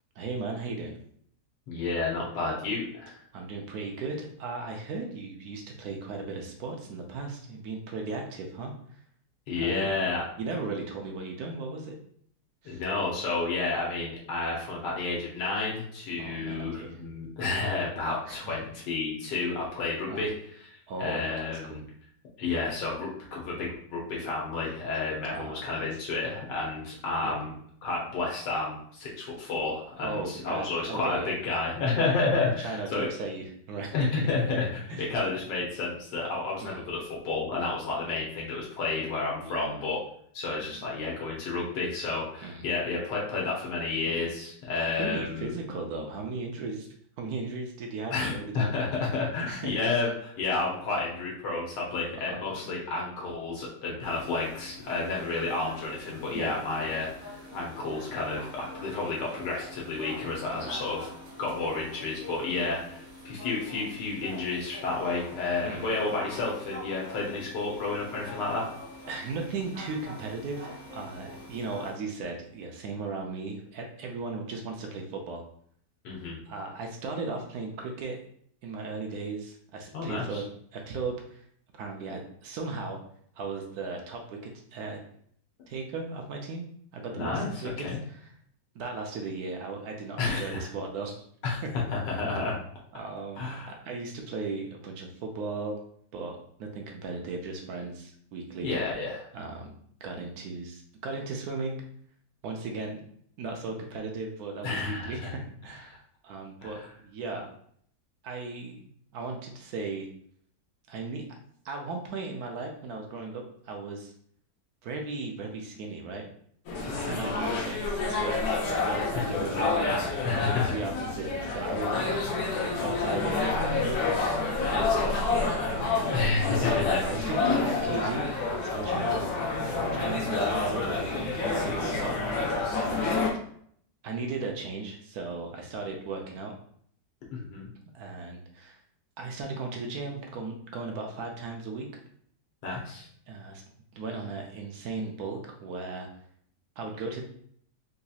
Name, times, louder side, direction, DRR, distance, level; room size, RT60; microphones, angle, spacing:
voice 1, 0.2-1.0 3.3-9.0 9.6-9.9 10.4-12.0 12.6-12.8 16.2-17.0 18.3-18.5 20.1-20.3 20.9-21.8 22.5-22.6 25.3-26.0 27.2-27.4 30.0-31.3 32.6-34.3 34.9-35.1 36.6-36.8 38.0-38.2 39.4-39.8 40.6-40.8 42.4-42.6 44.0-44.2 45.0-46.9 47.2-48.7 49.5-49.7 52.0-52.8 56.3-56.6 60.5-61.0 62.5-62.8 65.6-66.0 69.1-75.4 76.5-78.2 78.6-80.4 80.7-81.4 81.7-83.0 83.4-85.0 85.7-86.7 86.9-88.2 88.7-91.2 91.8-91.9 92.2-92.5 92.9-95.8 96.1-98.7 99.3-101.8 102.4-103.0 103.4-107.5 108.2-108.9 109.1-110.1 110.9-111.2 111.6-114.1 114.8-116.3 117.0-122.3 122.8-123.5 124.6-126.2 127.0-128.3 128.6-129.3 129.9-132.2 132.8-133.3 134.0-136.6 137.9-138.8 139.2-142.0 143.3-146.1 146.8-147.2, right 3 dB, 70° right, 2 dB, 1.0 m, -37 dB
voice 2, 1.7-3.2 9.5-10.3 12.6-20.3 20.6-21.8 22.4-27.5 27.8-33.1 33.9-40.0 40.3-45.5 48.1-61.1 61.4-63.0 63.2-68.7 76.0-76.4 79.9-80.4 87.1-87.5 87.8-88.0 90.2-90.7 91.4-91.6 91.9-92.6 93.4-93.7 98.6-99.3 104.6-105.3 105.9-106.0 106.6-106.8 116.9-117.2 120.2-120.7 126.1-127.1 137.3-137.7 142.6-143.1, left 3 dB, 85° left, -3 dB, 1.5 m, -31 dB
sound 1, 54.0-71.9, equal, 50° right, 0.5 m, -44 dB
sound 2, 116.7-133.3, left 3 dB, 65° left, 1.1 m, -28 dB
4.0 x 2.7 x 2.3 m, 0.63 s
omnidirectional pair, 1.8 m